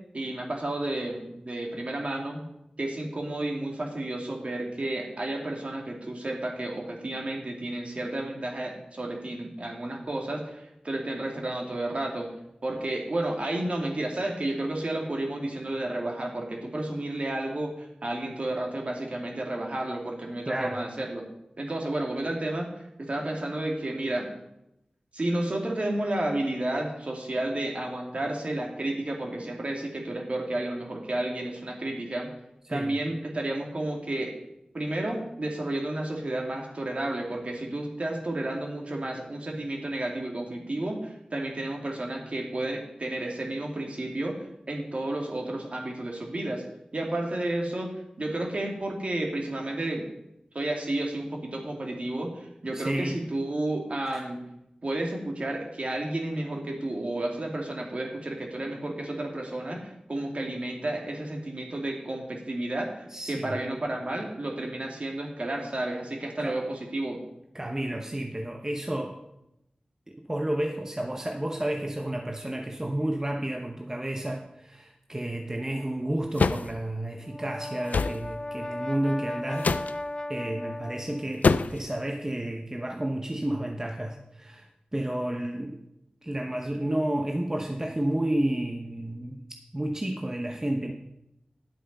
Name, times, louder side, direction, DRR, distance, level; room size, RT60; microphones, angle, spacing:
voice 1, 0.1-2.5 2.8-12.3 12.6-21.2 21.6-22.7 23.0-24.3 25.1-32.3 32.7-34.3 34.7-44.4 44.7-46.6 46.9-47.9 48.2-50.1 50.5-54.4 54.8-67.2, right 1 dB, 50° right, 0 dB, 2.5 m, -31 dB
voice 2, 20.5-20.8 32.7-33.0 52.7-53.2 54.1-54.2 63.1-63.6 66.4-66.6 67.5-69.2 70.2-79.7 80.3-84.7 84.9-85.8 86.2-89.4 89.7-90.9, right 1 dB, 20° right, 2 dB, 0.9 m, -31 dB
sound 1, 76.4-76.7 77.9-78.2 79.6-79.9 81.4-81.9, left 4 dB, 85° left, 0.4 m, -23 dB
Brass instrument, 77.1-81.4, left 1 dB, 25° left, 0.4 m, -36 dB
10.5 x 8.1 x 5.4 m, 0.84 s
wide cardioid pair, 65°, 3 cm